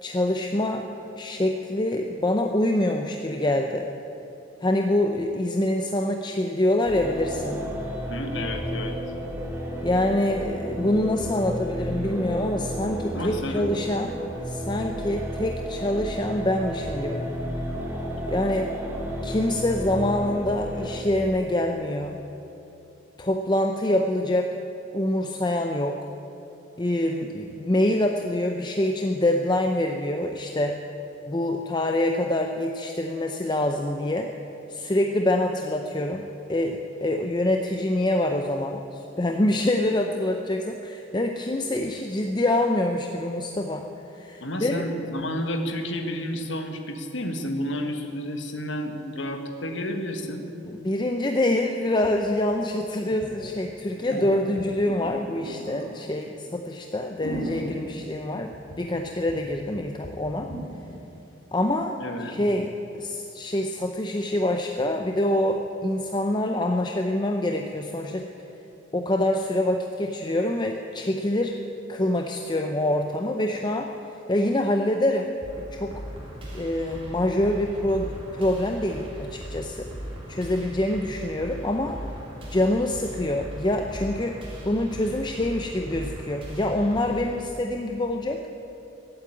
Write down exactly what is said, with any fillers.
çalışma şekli bana uymuyormuş gibi geldi. Hani bu İzmir insanına chill diyorlar ya, bilirsin. Hı, evet, evet. Yani bunu nasıl anlatabilirim bilmiyorum ama sanki tek Nasıl? çalışan, sanki tek çalışan benmişim gibi. Yani kimse zamanında iş yerine gelmiyor. Toplantı yapılacak umursayan yok. E, mail atılıyor, bir şey için deadline veriliyor. İşte bu tarihe kadar yetiştirilmesi lazım diye. Sürekli ben hatırlatıyorum. E, e, yönetici niye var o zaman? Ben bir şeyleri hatırlatacaksam. Yani kimse işi ciddiye almıyormuş gibi Mustafa. Ama Ve sen zamanında Türkiye birincisi olmuş birisi değil misin? Bunların üstesinden rahatlıkla gelebilirsin. birinci değil, biraz yanlış hatırlıyorsun. Şey, Türkiye dördüncülüğüm var bu işte. Şey, satışta dereceye girmişliğim var. Birkaç kere de girdim ilk ona. Ama Evet. şey şey satış işi başka. Bir de o insanlarla anlaşabilmem gerekiyor. Sonuçta o kadar süre vakit geçiriyorum ve çekilir kılmak istiyorum o ortamı ve şu an ya yine hallederim. Çok e, majör bir pro- problem değil açıkçası. Çözebileceğimi düşünüyorum ama canımı sıkıyor. Ya çünkü bunun çözümü şeymiş gibi gözüküyor. Ya onlar benim istediğim gibi olacak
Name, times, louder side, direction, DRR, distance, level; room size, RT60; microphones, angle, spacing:
voice 1, 0.0-0.8 1.2-3.9 4.6-7.6 9.8-14.2 14.5-17.3 18.3-18.7 19.2-22.2 23.2-24.6 24.9-26.0 26.8-30.8 31.3-34.3 34.7-43.8 44.1-44.9 50.6-58.5 58.8-60.5 61.5-62.7 62.9-68.2 68.9-71.6 71.9-73.9 74.3-75.3 75.7-75.9 76.5-79.9 80.3-82.0 82.5-84.4 84.6-88.4, left 1 dB, 25° left, 4 dB, 0.6 m, -25 dB
sound 1, 6.8-21.0, equal, 10° right, 2.1 m, -32 dB
voice 2, 8.1-9.0 13.1-13.7 44.4-50.4 62.0-62.4, left 1 dB, 75° left, 5 dB, 1.5 m, -31 dB
sound 2, 52.0-52.1 52.4-52.5 53.0-53.4 53.9-55.9 56.4-56.5 56.9-59.0 59.3-59.4 59.6-59.7 60.0-60.1 60.5-60.6, equal, 50° left, 3.0 m, -36 dB
sound 3, 75.4-87.4, equal, 30° right, 3.6 m, -39 dB
15.0 x 8.8 x 9.5 m, 3.0 s
head